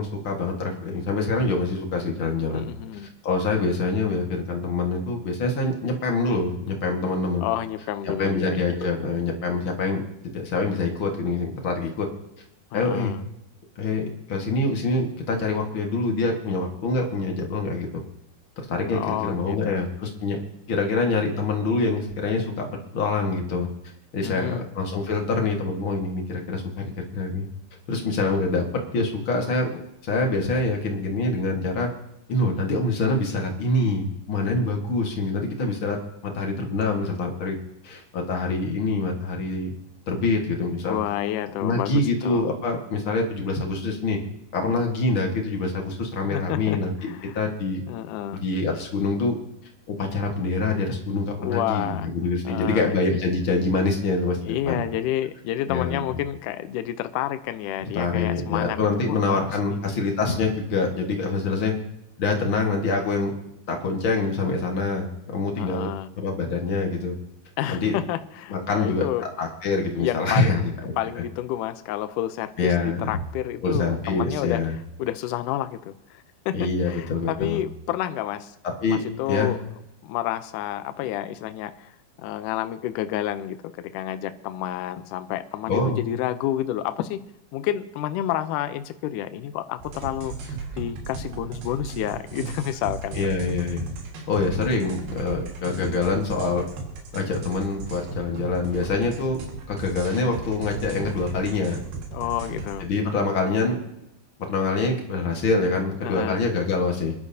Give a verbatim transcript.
suka banget traveling, sampai sekarang juga masih suka sih jalan-jalan. Mhm. Kalau saya biasanya meyakinkan teman itu, biasanya saya nyepam dulu, nyepam teman-teman. Oh, nyepam Siapa dulu yang bisa ya. diajak, eee, nyepam siapa yang tidak siapa yang bisa ikut, gini gini, tertarik ikut. "Ayo, eh, Heeh. eh, ke sini yuk, sini kita cari waktunya dulu, dia punya waktu nggak, punya jadwal nggak?" Gitu. Tertarik nggak kira-kira, Oh, mau nggak ya? gitu. Terus punya kira-kira nyari teman dulu yang sekiranya suka petualang gitu. Jadi saya Mhm. langsung filter nih temenku, "Oh ini nih kira-kira suka nih, kira-kira ini." Terus misalnya udah dapet dia suka, saya saya biasanya yakinkinnya dengan cara, "Ini loh nanti om di sana bisa lihat ini, pemandangannya bagus ini, nanti kita bisa lihat matahari terbenam, bisa matahari matahari ini, matahari terbit," gitu misal. Wah, iya tuh, Lagi bagus tuh. gitu, apa, misalnya tujuh belas Agustus nih, kapan lagi ndaki tujuh belas Agustus rame-rame, nanti kita di Heeh. di atas gunung tuh upacara bendera di atas gunung kapan lagi, Wah, kayak gitu sih. Jadi kayak eee banyak janji-janji manisnya itu Mas di Iya, depan. jadi jadi Iya. temennya mungkin kayak jadi tertarik kan ya, dia kayak Tertarik, ya semangat, atau nanti "Wah bagus menawarkan nih." fasilitasnya juga, jadi kayak fasilitasnya, "Udah tenang, nanti aku yang tak gonceng sampai sana, kamu tinggal Heeh. apa, badannya gitu. Nanti makan juga Itu tak traktir," gitu yang misalnya paling gitu paling kan. ditunggu Mas, kalau full service Iya, ditraktir full itu temennya service, udah ya. udah susah nolak itu. Iya, betul Tapi betul. pernah nggak Mas, Tapi Mas itu ya? merasa apa ya, istilahnya, eee, ngalamin kegagalan gitu ketika ngajak teman, sampai teman itu jadi Oh. ragu gitu loh, apa sih, mungkin temannya merasa insecure ya, "Ini kok aku terlalu dikasih bonus-bonus ya?" Gitu misalkan Iya kan. iya iya. Oh ya sering, eee, kegagalan soal ngajak temen buat jalan-jalan. Biasanya tuh kegagalannya waktu ngajak yang kedua kalinya. Oh, gitu. Jadi pertama kalinya pertama kalinya berhasil ya kan, kedua Heeh. kalinya gagal masih.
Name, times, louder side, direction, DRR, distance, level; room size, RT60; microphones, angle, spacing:
voice 1, 0.0-2.6 3.2-7.5 8.2-12.1 12.7-13.1 13.7-17.9 18.6-20.4 20.7-22.7 22.9-23.7 24.1-26.8 27.1-27.5 27.9-29.7 30.0-31.9 32.3-36.0 36.2-37.6 37.8-39.7 40.1-41.0 41.6-44.2 44.5-47.1 47.3-47.8 48.3-49.4 49.9-54.8 55.7-56.1 57.8-61.7 62.2-63.3 63.7-65.9 66.2-67.1 67.7-67.9 68.5-69.1 69.4-70.6 72.6-73.1 73.6-74.7 76.5-77.6 78.8-79.0 79.3-79.5 85.7-86.1 93.1-93.8 94.3-96.7 97.1-99.4 99.7-101.8 102.8-103.8 104.5-107.1, left 3 dB, 50° left, 1 dB, 1.7 m, -25 dB
voice 2, 2.5-3.1 7.4-8.6 12.7-13.2 18.9-19.8 24.2-24.7 40.9-42.5 46.3-46.8 47.1-47.4 47.9-48.4 51.4-52.1 52.5-53.0 54.4-59.9 65.6-66.1 67.6-69.3 70.0-74.6 75.0-78.6 78.9-79.6 80.0-81.9 82.2-87.2 87.5-93.2 95.7-96.0 102.1-102.9 106.0-106.5, left 12 dB, 80° left, 10 dB, 1.9 m, -30 dB
sound 1, 89.8-102.8, right 4 dB, 75° right, 3.7 m, -36 dB
27.5 x 11.0 x 2.8 m, 0.84 s
omnidirectional pair, 4.3 m